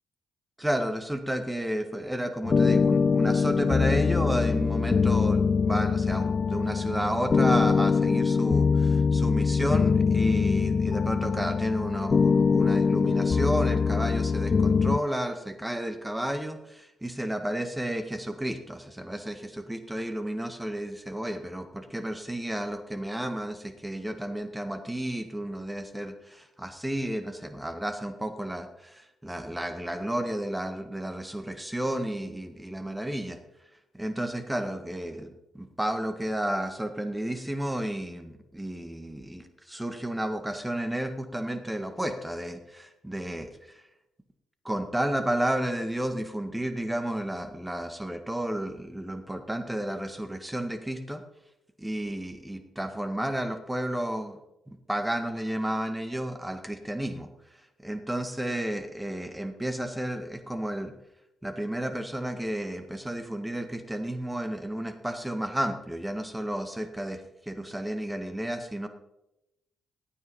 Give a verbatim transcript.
Claro, resulta que fue- era como te digo, un, un azote para ellos. En momentos van, o sea, un- de una ciudad a otra a seguir su, su misión y, y de pronto, claro, tienen una, un- una iluminación, el caballo se descontrola, se cae del caballo y se le aparece Jesucristo. O sea, se le aparece Jesucristo ahí luminoso y le dice, oye, pero ¿por qué persigue a los que me aman? Si es que yo también te amo a ti, tú no debes ser así, no sé, abraza un poco la la, la- la gloria de la, de la resurrección y, y- y la maravilla. Entonces, claro, que Pablo queda sorprendidísimo y, y- y surge una vocación en él justamente de la opuesta, de, de contar la palabra de Dios, difundir, digamos, la, la- sobre todo lo importante de la resurrección de Cristo y, y transformar a los pueblos paganos, le llamaban ellos, al cristianismo. Entonces eh, empieza a ser, es como el, la primera persona que empezó a difundir el cristianismo en, en un espacio más amplio, ya no solo cerca de Jerusalén y Galilea, sino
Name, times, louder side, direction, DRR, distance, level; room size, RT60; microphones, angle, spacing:
voice 1, 0.6-33.4 33.9-43.8 44.6-51.2 51.8-54.4 54.7-57.3 57.8-60.9 61.4-68.9, right 1 dB, 10° right, 8 dB, 1.8 m, -32 dB
sound 1, 2.4-15.0, left 5 dB, 45° left, 0.4 m, -23 dB
11.5 x 9.3 x 5.4 m, 0.85 s
hypercardioid pair, 45°, 0 cm